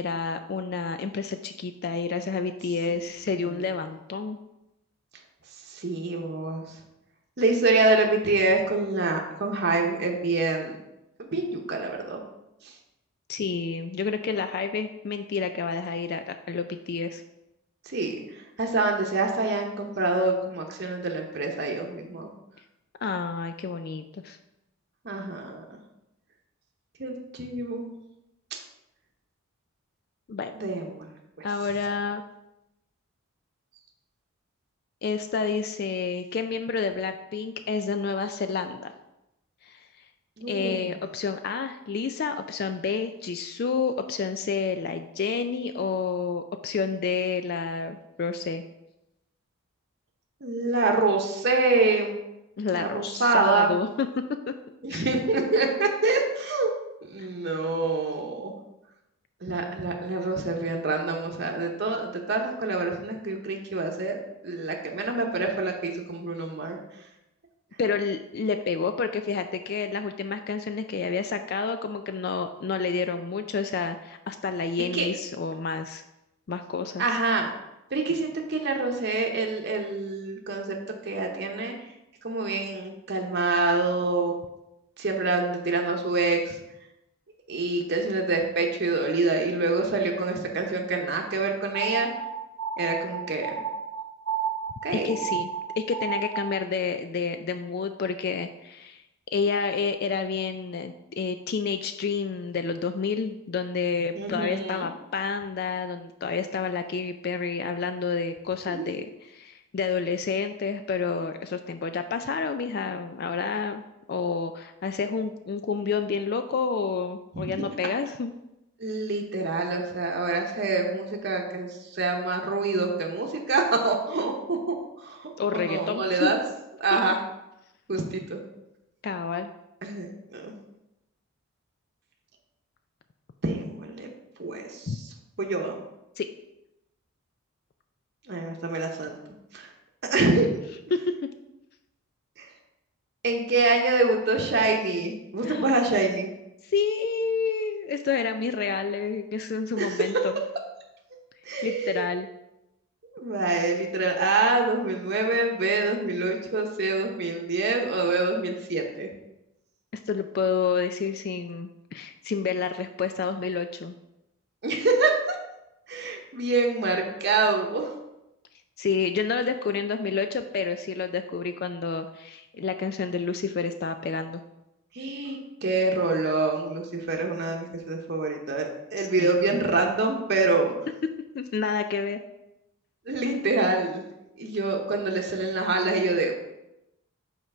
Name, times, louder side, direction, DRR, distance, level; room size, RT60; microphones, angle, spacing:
voice 1, 0.0-4.4 13.3-17.2 23.0-24.4 30.3-30.6 31.4-32.2 35.0-38.9 39.6-39.8 40.5-48.6 52.6-54.1 54.9-55.1 57.2-57.3 67.8-76.0 76.5-77.1 94.9-99.0 99.3-113.8 114.1-118.3 125.4-126.3 129.0-129.5 134.9-135.0 136.2-136.3 140.9-141.3 145.4-145.7 146.6-150.3 151.6-152.3 159.9-164.0 168.8-174.4 179.0-179.6 181.3-182.2, left 5 dB, 45° left, 9 dB, 0.3 m, -29 dB
voice 2, 5.7-6.6 7.4-10.8 11.2-12.2 12.6-12.7 17.9-18.2 18.6-22.3 25.0-25.6 27.0-27.9 28.5-28.6 30.5-31.1 40.4-40.9 50.4-52.2 52.7-53.7 54.8-56.7 57.1-58.5 59.4-64.2 64.4-66.8 74.9-75.1 77.0-77.5 77.9-80.8 81.0-81.7 82.2-84.3 85.0-86.6 87.5-92.1 92.8-93.6 94.8-95.1 104.1-104.9 108.7-108.8 117.3-117.5 118.8-124.6 125.0-126.4 126.8-127.2 127.9-128.4 129.8-130.5 133.4-134.1 134.4-135.0 135.4-135.8 138.3-139.2 139.5-139.7 140.1-140.6 142.4-142.5 143.2-146.3 149.8-150.0 151.5-152.1 153.1-159.1 164.6-165.4 165.9-167.9 174.9-180.7 183.1-184.0 184.4-186.3, right 3 dB, 50° right, 2 dB, 0.8 m, -26 dB
sound 1, 91.7-96.6, right 7 dB, 85° right, 1.0 m, -32 dB
5.5 x 4.5 x 6.0 m, 0.89 s
head